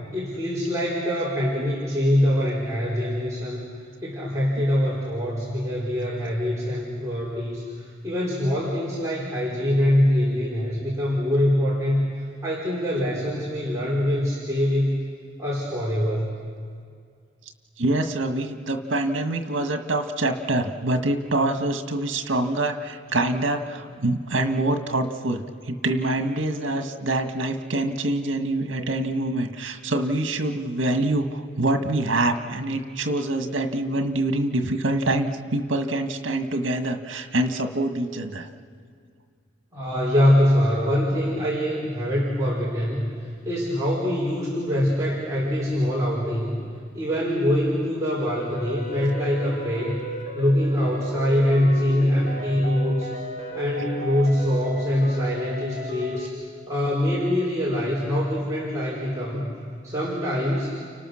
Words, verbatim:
It feels like the pandemic changed our entire generation. It affected our thoughts, behavior, habits, and priorities. Even small things like hygiene and cleanliness become more important. I think the lessons we learned will stay with us forever. Yes, Ravi, the pandemic was a tough chapter, but it taught us to be stronger, kinder, m- and more thoughtful. It reminded us that life can change any, at any moment, so we should value what we have. And it shows us that even during difficult times, people can stand together and support each other. Uh, yeah, Tushar, one thing I haven't forgotten is how we used to respect every small outing. Even going to the balcony felt like a break, looking outside and seeing empty roads and closed shops and silent streets uh, made me realize how different life become. Sometimes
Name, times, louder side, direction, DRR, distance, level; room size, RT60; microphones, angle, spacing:
voice 1, 0.1-3.7 4.0-12.0 12.4-15.0 15.4-16.3 39.7-46.6 46.9-50.0 50.3-53.1 53.5-56.3 56.7-59.5 59.8-60.7, left 1 dB, 15° right, -5 dB, 4.5 m, -24 dB
voice 2, 17.8-38.5, right 2 dB, 80° right, 6 dB, 1.7 m, -25 dB
sound 1, 48.3-56.3, right 1 dB, 50° left, 3.4 m, -35 dB
30.0 x 29.5 x 6.5 m, 2.1 s
head